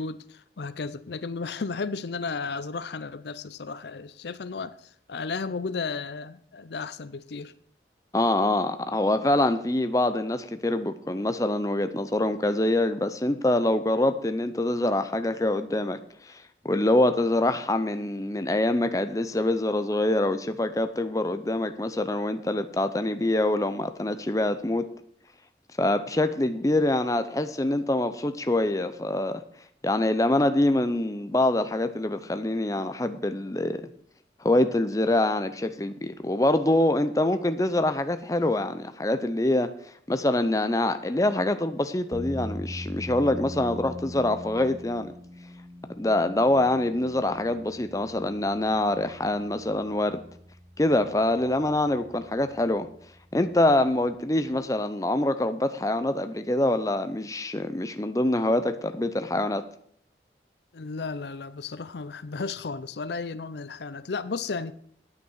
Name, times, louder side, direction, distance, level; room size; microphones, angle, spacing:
voice 1, 0.0-7.5 60.7-64.7, left 4 dB, 75° left, 0.5 m, -34 dB
voice 2, 8.1-24.8 25.8-29.4 29.8-33.9 34.4-39.7 40.1-45.1 46.0-50.2 50.8-52.9 53.3-59.6, left 1 dB, 20° left, 0.6 m, -25 dB
sound 1, 42.1-54.6, left 1 dB, 30° right, 2.3 m, -42 dB
9.5 x 8.4 x 6.3 m
head